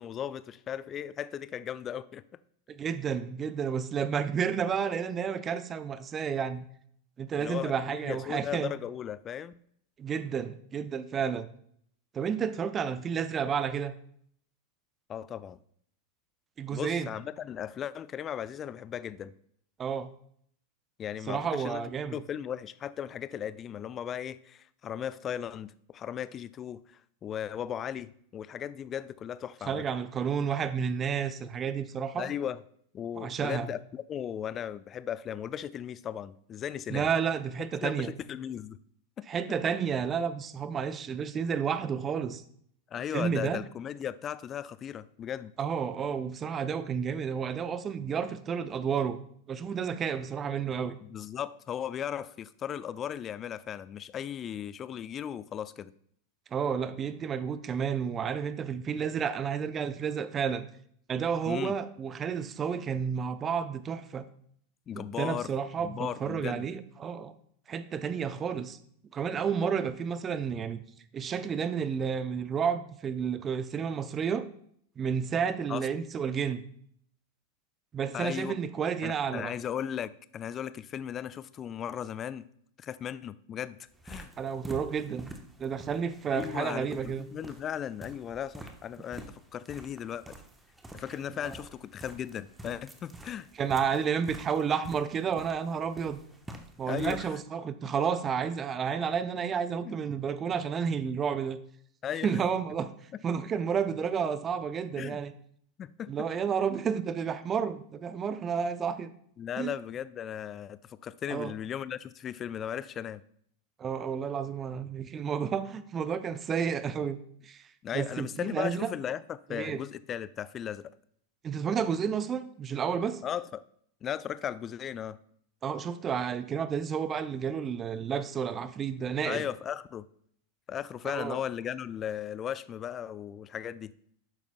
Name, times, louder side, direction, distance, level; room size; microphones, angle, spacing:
voice 1, 0.0-2.2 7.4-9.5 15.1-15.6 16.7-19.3 21.0-21.8 22.1-29.8 32.2-32.6 32.9-37.1 37.8-38.8 39.2-39.3 42.9-45.5 51.0-55.9 61.5-61.7 64.9-65.5 65.8-66.7 75.7-75.9 78.1-78.5 79.0-82.4 82.8-83.8 84.0-84.3 86.3-90.2 90.9-93.5 96.9-97.4 99.8-99.9 102.0-102.3 105.0-105.2 105.8-106.1 109.4-113.2 117.8-120.9 123.2-123.6 124.0-125.2 129.2-130.1 130.7-133.9, left 9 dB, 25° left, 0.4 m, -36 dB
voice 2, 2.7-6.7 7.2-8.7 10.0-11.5 12.1-13.9 16.6-17.1 19.8-20.1 21.3-22.2 29.7-32.3 33.2-33.7 36.9-38.1 39.3-42.4 43.1-43.6 45.6-49.2 49.5-51.0 56.5-60.7 61.1-64.2 64.9-67.3 67.7-68.8 69.1-70.8 71.1-74.5 75.0-76.6 77.9-79.5 84.4-85.3 85.6-87.3 91.4-91.5 93.6-96.2 96.8-101.6 102.2-102.9 103.2-105.3 106.1-109.1 109.6-109.7 111.3-111.5 113.8-117.2 117.4-117.6 117.9-118.9 119.5-119.8 121.4-123.2 125.6-129.5 131.1-131.4, right 7 dB, 25° right, 0.6 m, -31 dB
sound 1, 83.9-97.3, right 1 dB, 10° right, 1.0 m, -48 dB
12.0 x 9.1 x 2.3 m
figure-of-eight pair, 90°, 0 cm